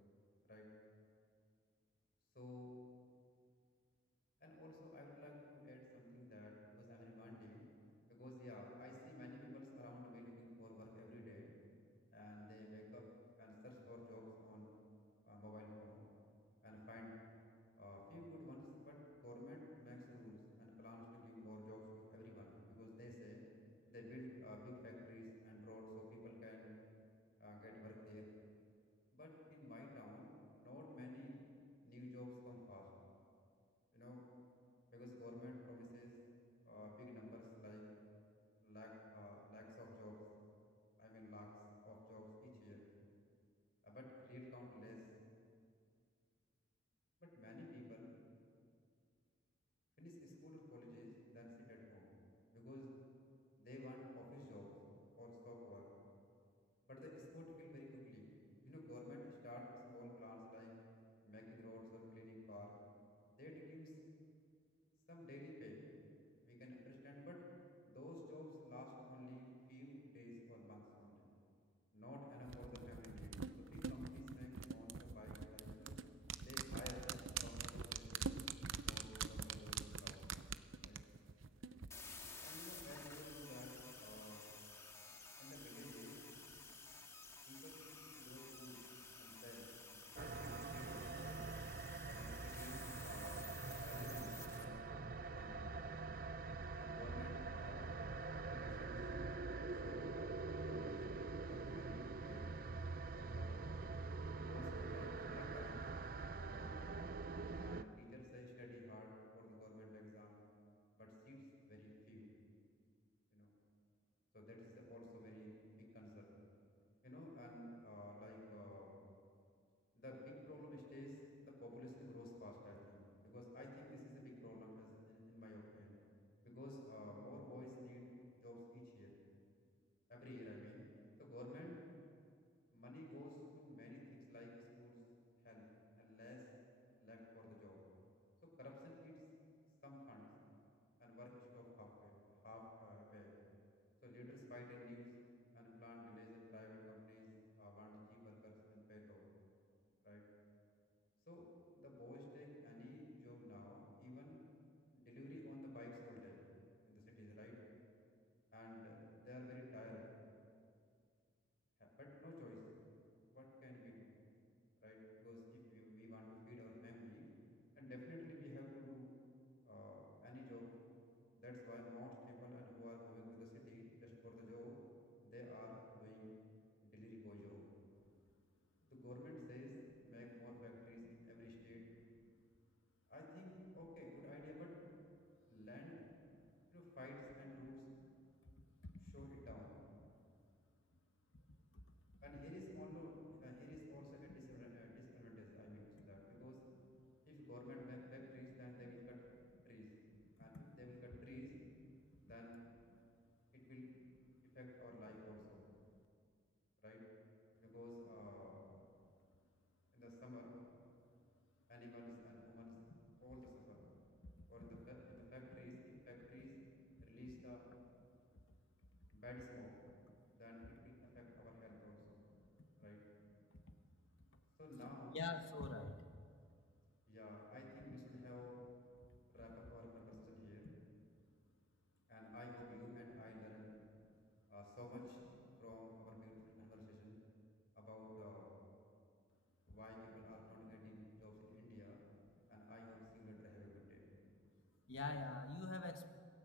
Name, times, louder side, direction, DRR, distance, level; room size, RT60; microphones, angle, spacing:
voice 1, 2.3-2.7 4.4-7.7 8.1-11.6 12.1-13.0 13.4-14.7 15.2-16.1 16.6-17.2 17.8-19.0 19.2-23.4 23.9-26.7 27.4-28.3 29.1-31.4 31.8-32.9 33.9-34.2 34.9-36.2 36.6-37.8 38.6-40.2 41.0-41.5 41.8-42.8 43.8-45.0 47.2-48.2 50.0-52.1 52.5-52.9 53.6-54.7 55.2-55.9 56.8-58.3 58.6-60.7 61.2-62.7 63.3-63.9 65.1-65.8 66.4-67.4 67.8-71.3 71.9-76.0 76.4-77.1 77.4-78.3 78.8-80.2 80.8-81.0 82.4-83.7 84.0-84.4 85.4-86.2 87.5-87.9 88.2-88.8 89.2-89.7 90.1-91.4 92.0-93.4 93.8-95.8 96.8-97.9 98.3-99.0 99.7-100.1 100.5-101.0 101.4-102.4 103.1-103.8 104.4-105.8 106.3-106.9 107.6-110.4 110.9-111.4 111.6-112.3 113.3-113.5 114.3-116.3 117.0-118.9 119.9-126.0 126.4-128.1 128.4-129.1 130.1-130.8 131.2-131.8 132.7-135.0 135.4-135.6 136.0-136.5 137.0-137.8 138.6-139.1 139.8-140.3 141.0-143.3 144.0-145.1 145.5-147.3 147.6-149.2 150.0-150.2 151.3-151.4 151.7-154.5 154.9-156.4 156.9-157.5 158.5-160.0 161.9-162.6 163.3-164.1 164.8-167.3 167.7-169.1 169.6-170.7 171.3-174.8 175.2-176.3 176.8-177.6 178.8-179.7 180.0-181.8 183.1-184.7 185.5-186.0 186.7-187.8 189.0-189.8 192.2-196.6 197.3-199.2 199.6-199.9 200.4-201.5 202.2-202.6 203.5-203.9 204.5-205.6 206.8-207.0 207.6-208.6 209.9-210.6 211.7-212.7 213.2-213.8 214.5-216.5 217.0-217.6 219.1-219.7 220.3-222.2 222.8-223.0 224.6-225.2 227.1-228.6 229.3-230.7 232.1-233.7 234.5-235.2 235.6-237.2 237.7-238.5 239.7-242.0 242.5-244.0, left 1 dB, 50° left, 0 dB, 6.1 m, -55 dB
sound 1, 72.5-81.9 82.2-82.3, right 6 dB, 90° right, 0.7 m, -46 dB
sound 2, 81.9-94.6, left 4 dB, 15° left, 1.7 m, -55 dB
sound 3, 90.2-107.8, right 3 dB, 45° right, 0.5 m, -45 dB
voice 2, 225.1-226.0 244.9-246.1, left 3 dB, 85° left, 7 dB, 1.4 m, -44 dB
26.5 x 17.0 x 7.7 m, 2.2 s
head